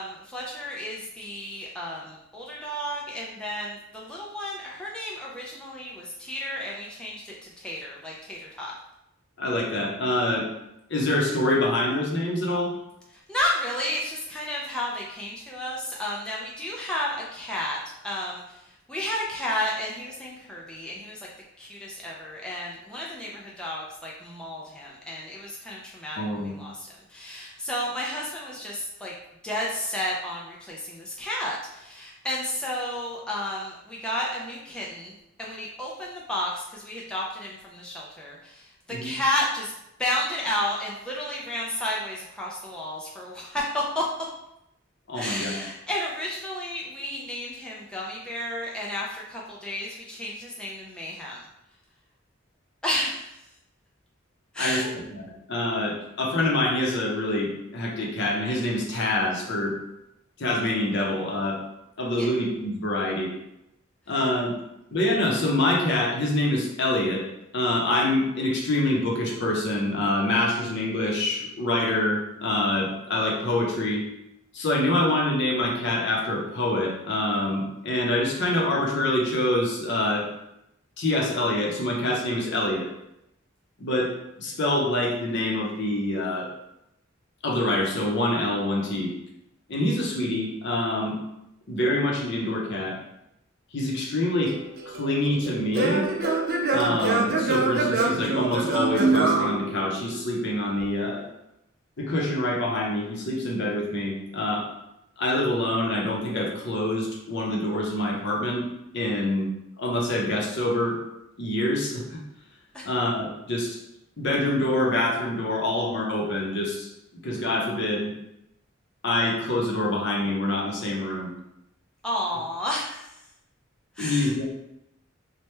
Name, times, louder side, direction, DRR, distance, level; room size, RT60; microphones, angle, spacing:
voice 1, 0.0-8.7 13.1-17.8 18.0-18.6 18.9-21.3 21.6-29.1 29.4-38.7 39.0-39.7 40.0-44.0 45.1-51.5 52.8-53.3 54.5-54.9 62.1-62.3 112.7-112.9 122.0-123.1 124.0-124.3, left 1 dB, 5° left, -5 dB, 0.4 m, -32 dB
voice 2, 9.4-10.5 10.9-12.7 26.2-26.5 38.9-39.1 45.1-45.6 54.6-59.8 60.4-61.6 62.0-63.3 64.1-64.6 64.9-67.2 67.5-74.0 74.5-80.3 81.0-82.9 83.8-84.1 84.4-86.5 87.4-89.1 89.7-91.2 91.7-93.0 93.7-94.5 94.9-96.1 96.7-101.3 102.0-104.7 105.2-108.6 108.9-109.5 109.8-111.0 111.4-112.2 112.8-113.8 114.2-116.9 117.2-118.1 119.0-121.3 124.0-124.4, left 1 dB, 60° left, -2 dB, 0.7 m, -26 dB
Singing / Plucked string instrument, 94.5-100.3, right 3 dB, 50° right, 0.5 m, -25 dB
3.0 x 2.1 x 3.2 m, 0.85 s
head